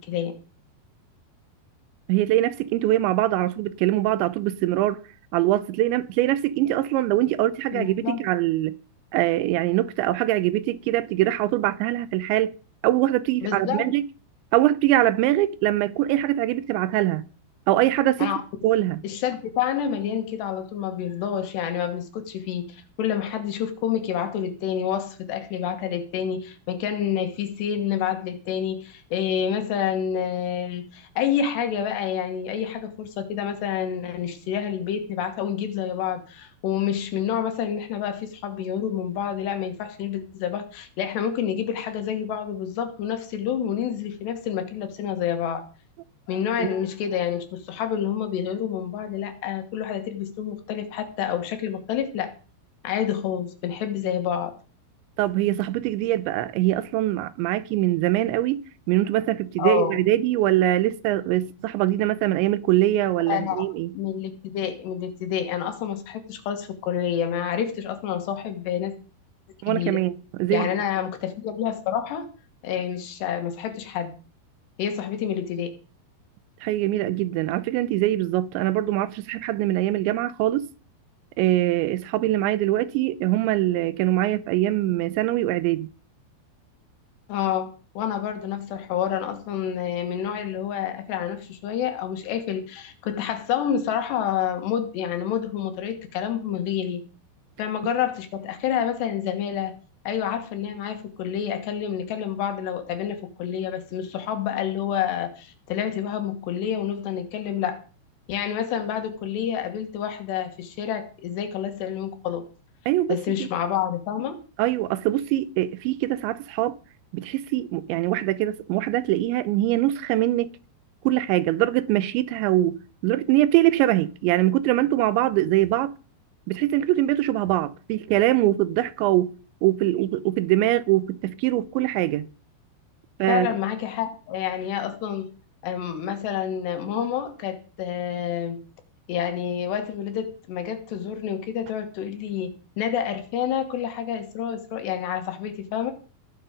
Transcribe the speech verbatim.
كده. هي تلاقي نفسك انت وهي مع بعض على طول بتكلموا بعض على طول باستمرار على الواتس، تلاقي نف... تلاقي نفسك انت اصلا لو انت قريتي حاجه عجبتك بالظبط. على ال... آه يعني نكته او حاجه عجبتك كده بتيجي رايحه على طول بعتها لها في الحال. اول واحده بتيجي على بالظبط. دماغك، اول واحده بتيجي على دماغك لما يكون اي حاجه تعجبك تبعتها لها، او اي حدث يحصل اه تقولها. الشات بتاعنا مليان كده على طول، ما بيفضاش يعني، ما بنسكتش فيه. كل ما حد يشوف كوميك يبعته للتاني، وصفة أكل يبعتها للتاني، مكان فيه سيل نبعت للتاني. إيه مثلا، آه، أي حاجة بقى يعني، أي حاجة فرصة كده مثلا نشتريها للبيت نبعتها ونجيب زي بعض. ومش من نوع مثلا ان احنا بقى في صحاب بيقولوا من بعض لا ما ينفعش نلبس زي بعض، لا احنا ممكن نجيب الحاجة زي بعض بالظبط ونفس اللون وننزل في نفس المكان لابسينها زي بعض. من نوع اللي مش كده يعني، مش من الصحاب اللي هم بيغيروا من بعض، لا كل واحدة تلبس لون مختلف حتى او شكل مختلف، لا عادي خالص بنحب زي بعض. طب هي صاحبتك ديت بقى هي اصلا مع- معاكي من زمان قوي، من انتوا مثلا في ابتدائي اه واعدادي، ولا لسه بس صاحبه جديده مثلا من ايام الكليه، ولا من انا ايام ايه؟ من الابتدائي من الابتدائي انا اصلا ما صاحبتش خالص في الكلية، ما عرفتش اصلا اصاحب ناس وانا كبيرة. كمان يعني زي. انا مكتفية بيها الصراحة. آه، مش ما صاحبتش حد، هي صاحبتي من الابتدائي. حاجه جميله جدا على فكره، انت زيي بالظبط، انا برضو ما اعرفش اصاحب حد من ايام الجامعه خالص. آه، اصحابي اللي معايا دلوقتي هم اللي كانوا معايا في ايام ثانوي واعدادي. اه وانا برضو نفس الحوار، انا اصلا من النوع اللي هو قافل على نفسه شويه او مش قافل. كنت حاساهم بصراحه مود يعني مودهم وطريقه كلامهم غيري، فما جربتش. كانت اخرها مثلا زماله، ايوه عارفه ان هي معايا في الكليه، اكلم نكلم بعض لو اتقابلنا في الكليه، بس مش صحاب بقى اللي هو طلعت بقى من الكليه ونفضل نتكلم، لا. يعني مثلا بعد الكليه قابلت واحده في الشارع، ازيك الله يسلمك خلاص، ايوه بس مش بصي. مع بعض، فاهمه. ايوه اصل بصي، آه، في كده ساعات اصحاب بتحسي يعني واحده كده، واحده تلاقيها ان هي نسخه منك كل حاجه، لدرجه مشيتها ولدرجه ان هي بتقلب شبهك، يعني من كتر ما انتوا مع بعض زي بعض بتحسي ان انتوا بقيتوا شبه بعض في الكلام وفي الضحكه و... وفي ال... وفي وفي الدماغ وفي التفكير وفي كل حاجه. ف فعلا معاكي حق يعني. هي اصلا أم، مثلا ماما كانت آه، يعني وقت ما ولدت ما جت تزورني وكده تقعد تقول لي ندى قرفانه كل حاجه اسراء اسراء يعني على صاحبتي، فاهمه.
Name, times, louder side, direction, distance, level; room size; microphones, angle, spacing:
voice 1, 2.1-5.0 5.3-8.8 9.1-12.5 12.8-14.0 14.5-17.2 17.7-18.3 18.6-19.0 46.6-46.7 55.2-58.6 58.9-63.9 69.6-70.7 76.6-80.7 81.4-85.9 112.9-113.5 114.6-116.8 117.1-120.5 121.0-125.9 126.5-129.3 129.6-132.3 133.2-133.5, right 15 dB, 85° right, 3.1 m, -23 dB
voice 2, 7.7-8.2 13.4-13.9 18.2-18.4 19.0-45.6 46.3-52.3 52.8-54.5 59.6-60.0 63.3-63.7 63.9-69.0 69.7-70.0 70.5-72.3 72.6-74.1 74.8-75.7 87.3-97.0 97.6-99.7 100.1-107.8 108.3-112.4 113.1-114.4 133.3-135.3 135.6-138.6 139.1-145.9, left 9 dB, 70° left, 3.5 m, -28 dB
20.0 x 6.8 x 5.1 m
omnidirectional pair, 5.2 m